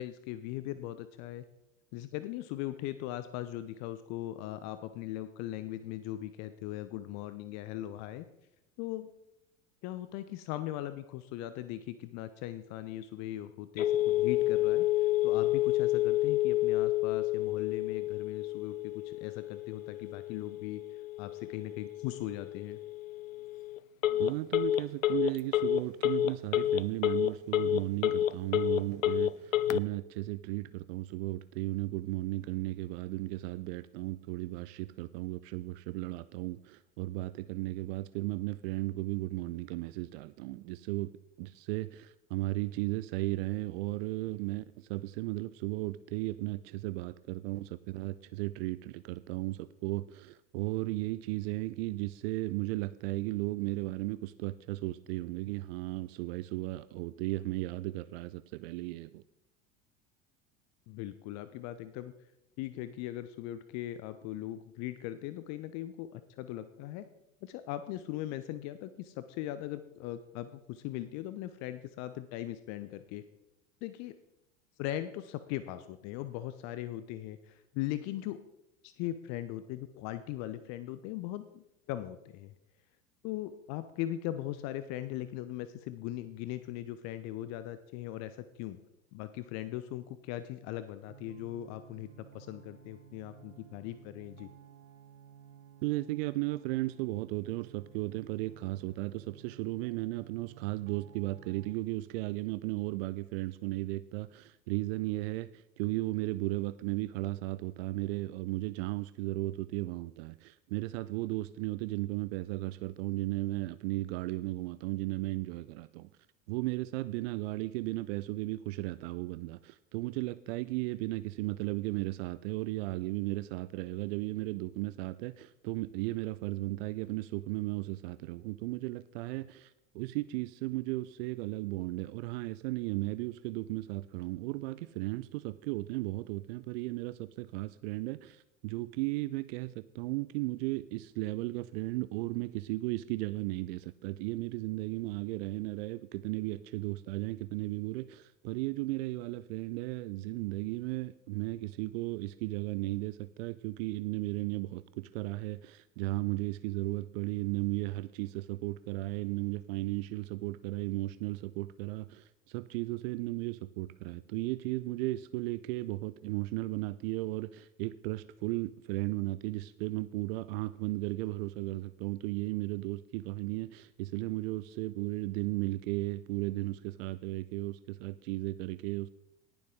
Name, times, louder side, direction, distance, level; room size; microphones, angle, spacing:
voice 1, 0.0-1.4 1.9-8.2 8.8-9.1 9.8-22.8 60.9-62.1 62.6-67.1 67.4-73.2 73.8-74.2 74.8-78.4 78.8-82.5 83.2-88.8 89.1-94.5, left 13 dB, 45° left, 0.6 m, -39 dB
Telephone, 13.8-29.8, left 13 dB, 85° left, 0.5 m, -29 dB
voice 2, 24.2-41.1 41.4-59.2 95.8-116.1 116.5-179.1, right 19 dB, 50° right, 0.4 m, -35 dB
sound 1, 91.1-101.7, right 8 dB, 85° right, 1.1 m, -55 dB
18.5 x 7.0 x 3.7 m
figure-of-eight pair, 75°, 39 cm